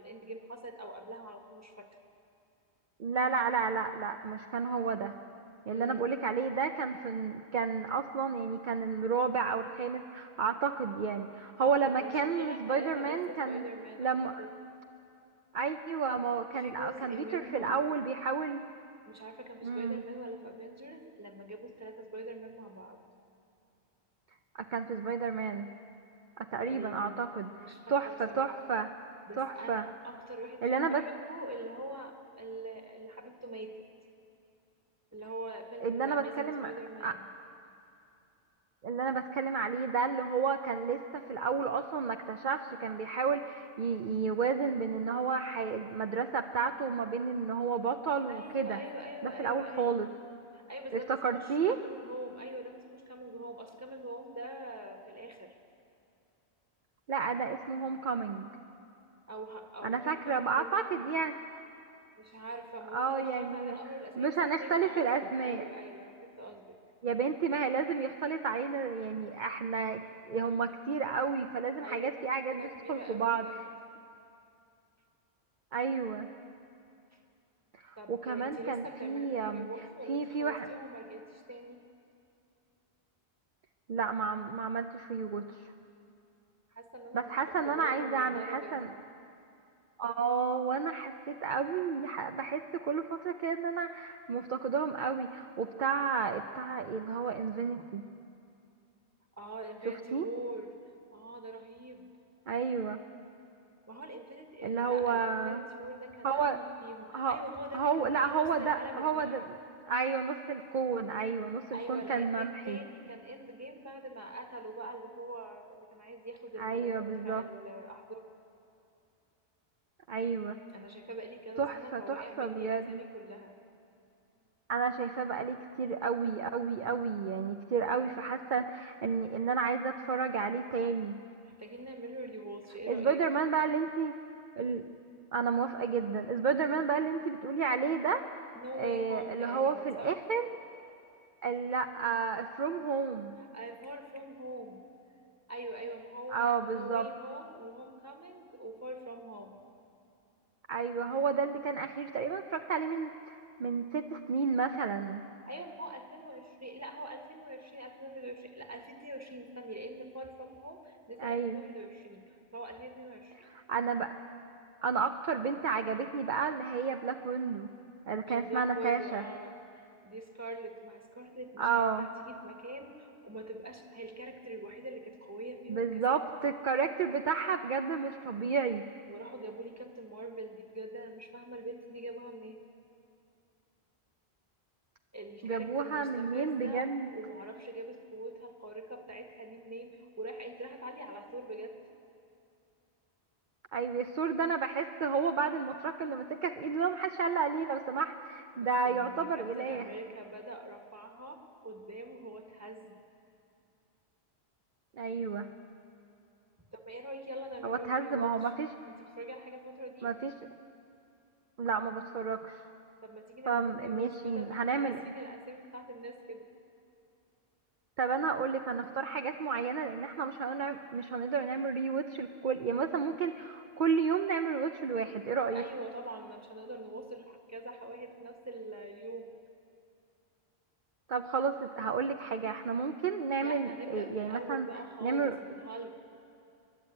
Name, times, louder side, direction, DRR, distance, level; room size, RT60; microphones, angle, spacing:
voice 1, 0.0-2.0 5.7-6.0 11.6-14.5 16.6-17.8 19.1-23.0 26.6-27.3 27.5-28.7 29.3-33.8 35.1-37.3 48.3-50.0 50.5-55.6 59.3-60.9 62.2-66.8 71.8-72.1 72.5-73.6 77.1-77.2 78.0-81.8 86.7-88.9 99.4-100.8 101.1-102.1 103.9-109.5 111.7-118.2 120.7-123.6 131.4-133.2 138.6-140.2 143.4-144.9 145.5-149.6 155.5-163.5 168.3-176.2 179.1-182.6 185.1-191.9 198.5-203.0 206.7-208.4 208.9-210.1 213.0-216.5 225.5-229.3 233.4-236.0, right 1 dB, 15° right, 4 dB, 1.6 m, -43 dB
voice 2, 3.0-5.1 5.7-13.6 14.0-14.3 15.5-18.6 19.6-20.0 24.7-25.7 26.4-28.9 29.4-29.9 30.6-31.0 35.8-36.7 37.0-37.1 38.8-48.8 49.2-50.1 50.9-51.8 57.1-58.5 59.8-61.4 62.9-63.8 64.2-65.6 67.0-73.5 75.7-76.3 77.8-79.7 80.1-80.7 83.9-85.6 87.1-88.9 90.0-91.1 91.4-98.0 100.1-100.3 102.5-103.0 104.6-105.6 106.2-106.6 107.1-107.4 107.7-109.4 109.9-112.8 116.6-117.4 120.1-120.6 121.6-123.0 124.7-131.2 132.9-134.1 134.6-134.8 135.3-138.3 138.7-140.5 141.4-143.4 146.3-147.1 150.7-155.2 161.2-161.6 163.5-164.1 164.8-167.7 168.1-169.2 171.6-172.1 175.7-178.9 185.4-187.1 193.7-199.9 205.0-205.5 207.6-208.7 210.0-210.3 211.6-212.6 213.5-215.0 218.0-225.6 231.1-234.7 235.0-235.4, right 6 dB, 55° right, 6 dB, 0.8 m, -31 dB
30.0 x 11.5 x 8.6 m, 2.6 s
omnidirectional pair, 1.1 m